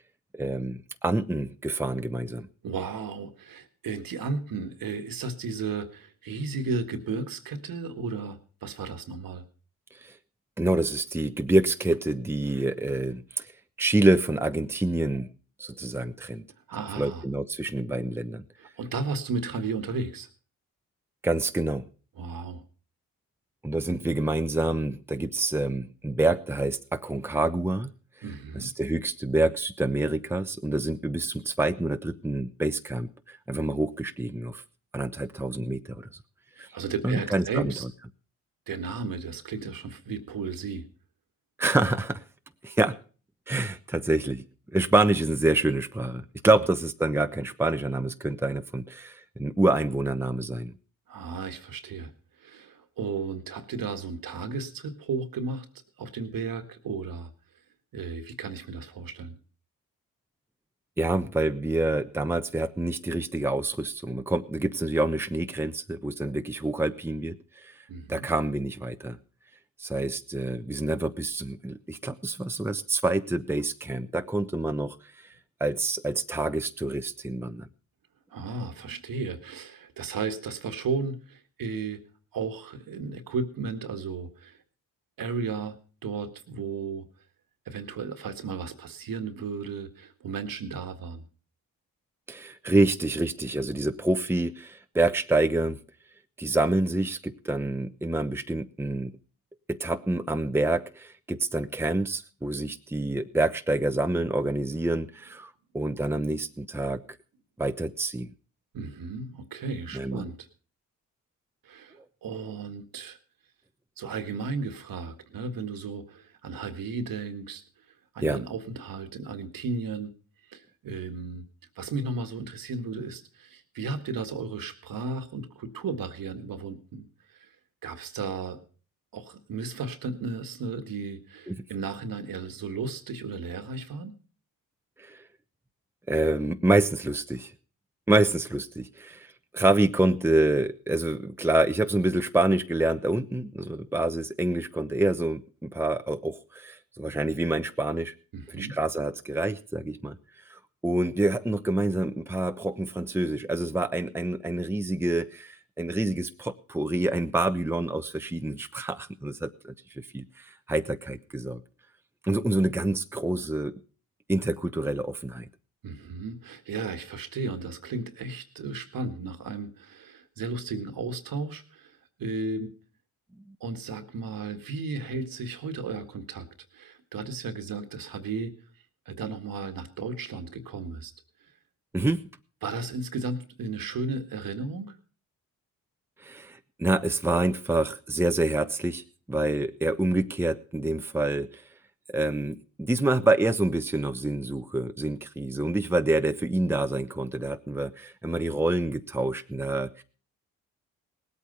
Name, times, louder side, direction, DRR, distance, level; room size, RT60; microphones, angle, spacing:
voice 1, 0.3-2.5 9.9-10.2 10.6-13.5 13.8-15.3 15.6-16.4 17.0-18.4 21.2-21.8 23.6-27.9 28.5-34.6 34.9-36.1 36.6-36.7 37.0-37.7 41.6-42.2 42.6-43.0 43.5-44.4 44.7-50.7 61.0-67.8 68.1-69.2 69.8-75.3 75.6-77.7 92.3-95.8 96.4-99.1 99.7-105.5 105.7-107.0 107.6-108.3 109.9-110.2 118.2-118.4 131.5-131.6 135.0-135.2 136.1-137.5 138.1-148.1 148.5-150.2 150.5-161.6 162.2-163.8 164.3-165.5 181.9-182.2 186.2-191.6 192.1-200.0, right 2 dB, 5° right, 9 dB, 0.9 m, -27 dB
voice 2, 2.6-9.4 16.7-17.2 18.6-20.3 22.2-22.6 28.2-28.7 36.6-37.8 38.7-40.9 51.1-52.1 52.4-55.7 56.0-57.3 57.9-59.4 67.9-68.3 78.3-82.0 82.3-84.6 85.2-85.8 86.0-87.1 87.7-91.3 108.7-110.5 111.6-113.2 114.0-117.6 118.1-120.1 120.5-121.5 121.8-127.5 127.8-128.6 129.1-134.1 148.3-148.8 165.8-172.7 173.6-176.5 176.7-178.5 179.1-181.1 182.6-185.0, right 4 dB, 65° right, 8 dB, 1.8 m, -34 dB
18.0 x 8.5 x 5.4 m, 0.39 s
supercardioid pair, 55°, 37 cm